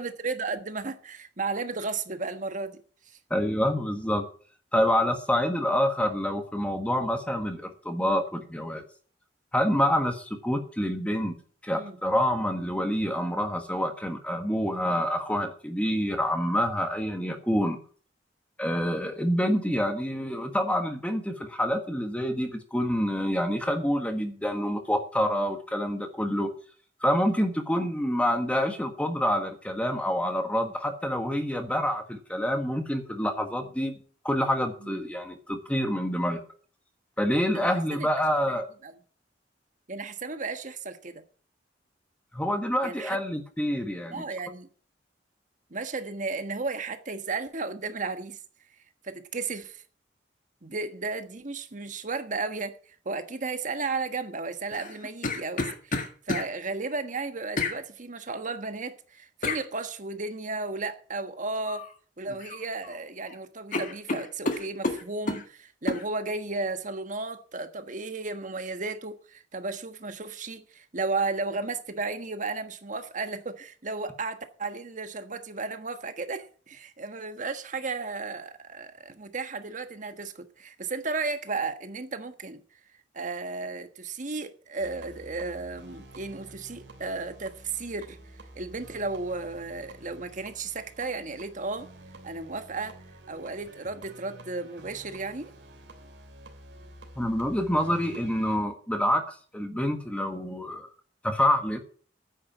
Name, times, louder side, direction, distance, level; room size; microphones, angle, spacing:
voice 1, 0.0-2.8 11.7-12.0 34.8-35.0 37.5-38.1 38.8-38.9 39.9-41.2 42.8-43.2 44.1-44.7 45.7-48.4 49.0-49.8 50.6-52.8 53.0-61.9 62.2-82.6 83.1-88.2 88.5-91.9 92.2-93.0 93.3-95.5, right 3 dB, 45° right, 1.4 m, -34 dB
voice 2, 3.3-4.3 4.7-8.8 9.5-11.3 11.6-17.8 18.6-26.5 27.0-33.9 34.2-36.4 37.2-38.7 42.3-44.2 97.2-100.9 101.2-101.8, equal, 5° left, 1.5 m, -27 dB
sound 1, 54.7-56.5 57.6-57.8 59.4-59.6 61.6-61.9 62.3-62.9 63.2-63.4 63.7-65.4 65.9-66.0, left 3 dB, 45° left, 1.8 m, -30 dB
sound 2, 84.8-98.6, right 1 dB, 70° right, 3.0 m, -49 dB
10.0 x 8.6 x 7.3 m
head